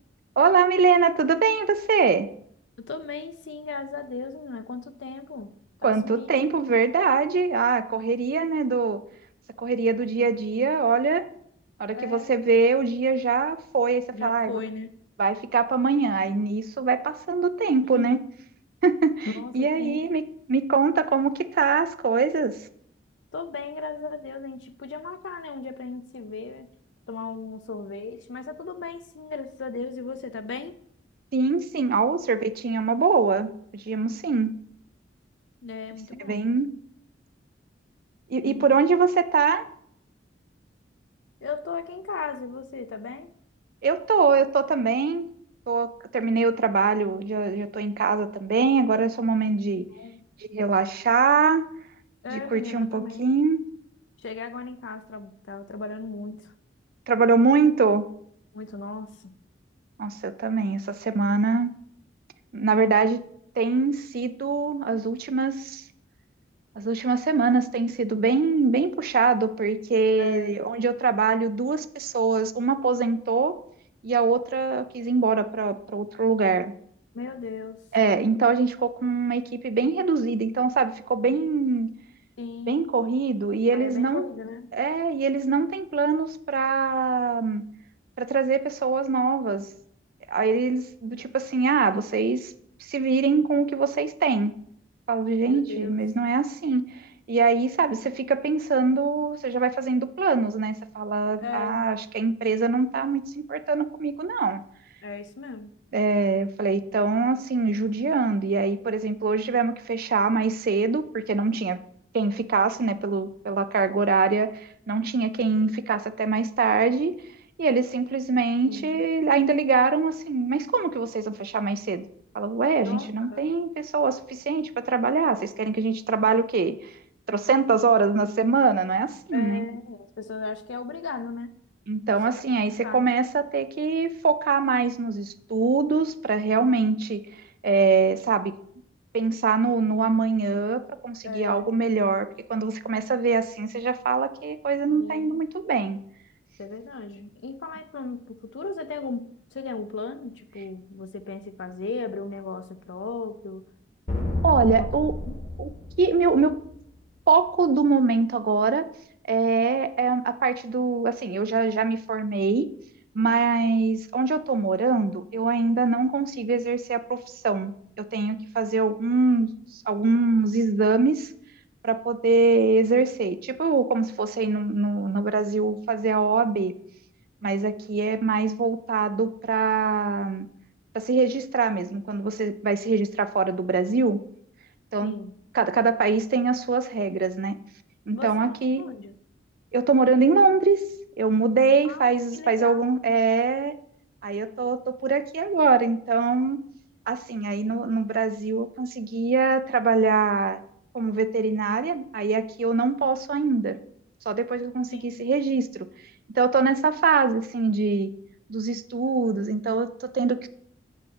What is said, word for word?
Olá, Milena, tudo bem e você? Eu tô bem, sim, graças a Deus, menina. Quanto tempo? Tá Quanto sumida? tempo, verdade? Ah, correria, né, do essa correria do dia a dia, olha, a hora que É, você vê, o dia já foi, aí você já fala, ah, vou- foi, né? vai ficar para amanhã, aí nisso vai passando o tempo, né? E Nossa, aí, sim. me, me conta como que tá as coisas. Tô bem, graças a Deus. A gente podia marcar, né? Um dia pra gente se ver, tomar um sorvete. Mas tá tudo bem, sim, graças a Deus. E você, tá bem? Sim, sim, ó, o sorvetinho é uma boa, podíamos sim, É, muito ser bom. bem... E, e por onde E você tá? eu tô aqui em casa, e você, tá bem? Eu tô, eu tô também. Tô, terminei o trabalho, já, já tô em casa também. Agora é só o momento de, de relaxar, de É, curtir menina, um eu também. pouquinho. Cheguei agora em casa, tra tava trabalhando muito. Trabalhou muito? Muito, nossa. Nossa, eu também. Essa semana, na verdade, tem sido as últimas, as últimas semanas tem sido bem, bem puxado, porque onde eu trabalho, duas pessoas, uma aposentou e a outra quis ir embora para outro lugar. Meu Deus. É, então a gente ficou com uma equipe bem reduzida, então, sabe, ficou bem, bem Sim. corrido e Aí é eles bem não, corrida, né? é, e eles não têm planos para para trazer pessoas novas. Aí eles, do tipo assim, ah, vocês se virem com o que vocês têm. Eu falo, Meu gente, mas Deus. não é assim. E aí, sabe, você fica pensando, você já vai fazendo planos, né? Você fala, É, ah, acho que a empresa não está muito se importando comigo, não. é isso mesmo. Eu falei, então, assim, judiando. E aí, por exemplo, hoje tivemos que fechar mais cedo, porque não tinha quem ficasse, né, pelo, pela carga horária, não tinha quem ficasse até mais tarde. E eles simplesmente Sim. ainda ligaram assim, mas como que vocês vão fechar mais cedo? Fala, ué, a gente não Nossa, tem pessoa suficiente para trabalhar. Vocês querem que a gente trabalhe o quê? Trocentas horas na semana? Não é assim, né? é, as pessoas acham que é obrigado, né? Então, Isso que é assim, aí você complicado. começa a ter que focar mais nos estudos para realmente, é, sabe, pensar no, no amanhã para conseguir algo É, melhor, porque quando você começa a ver assim, você já fala que a coisa não está indo sim, muito bem. isso é verdade. E falar em plano pro futuro, você tem algum, você tem algum plano? Tipo, você pensa em fazer, abrir um negócio próprio? Olha, o, o que meu, meu foco do momento agora é, é a parte do, assim, eu já, já me formei, mas onde eu estou morando, eu ainda não consigo exercer a profissão. Eu tenho que fazer alguns, alguns exames para poder exercer, tipo como se fosse aí no, no, no Brasil fazer a O A B, mas aqui é mais voltado para para se registrar mesmo, quando você vai se registrar fora do Brasil. Então, Sim. cada, cada país tem as suas regras, né? Então, Você mora aqui, onde? eu tô morando em Londres, eu mudei Ah, que faz, faz legal. algum. É, aí eu tô, tô por aqui agora. Então, assim, aí no, no Brasil eu conseguia trabalhar como veterinária, aí aqui eu não posso ainda, só depois que eu conseguir esse registro. Então, eu tô nessa fase, assim, de, dos estudos, então eu tô tendo que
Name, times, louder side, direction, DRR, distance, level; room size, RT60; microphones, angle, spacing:
voice 1, 0.4-2.3 5.8-9.0 9.6-11.2 11.8-14.6 15.2-18.2 18.8-19.3 19.5-20.2 20.5-22.5 31.3-33.5 33.9-34.5 36.2-36.7 38.3-39.7 43.8-45.3 45.7-49.9 50.5-51.6 52.3-53.6 57.1-58.1 60.0-61.7 62.5-63.2 63.6-65.8 66.8-73.5 74.0-76.7 77.9-81.9 82.7-84.2 84.7-87.6 88.2-89.7 90.3-92.5 92.9-94.5 95.1-96.8 97.3-104.6 105.9-111.8 112.1-114.5 114.9-117.1 117.6-122.0 122.3-126.8 127.3-129.7 131.9-137.2 137.6-138.5 139.1-146.0 154.4-155.1 155.6-155.7 156.0-156.6 157.3-158.9 159.3-162.7 163.2-167.7 168.0-169.5 169.9-171.3 171.8-176.7 177.4-180.5 180.9-184.2 184.9-185.2 185.5-187.5 188.1-188.8 189.7-190.8 191.2-193.7 194.2-196.6 197.1-200.6 200.9-203.8 204.3-205.9 206.3-208.1 208.5-210.5, right 4 dB, 55° right, 13 dB, 0.4 m, -23 dB
voice 2, 2.8-5.5 5.8-6.5 11.9-12.3 14.1-14.9 17.9-18.2 19.3-20.0 23.3-26.7 27.1-30.7 35.6-36.4 38.4-38.7 41.4-43.3 49.9-50.2 52.2-53.2 54.2-56.5 58.5-59.3 70.2-70.5 77.1-77.8 82.4-82.9 83.7-84.7 91.0-91.4 95.4-96.0 101.4-101.8 105.0-105.7 118.7-119.0 122.8-123.4 129.3-131.5 132.1-132.4 132.8-133.1 141.2-141.7 144.9-145.4 146.6-153.6 154.6-154.9 155.3-155.4 185.0-185.4 188.1-189.1 191.8-192.0 192.3-192.9 204.9-205.2, left 4 dB, 85° left, 12 dB, 0.5 m, -35 dB
sound 1, 154.1-156.8, left 2 dB, 45° left, 1.2 m, -30 dB
8.0 x 3.0 x 6.1 m, 0.65 s
head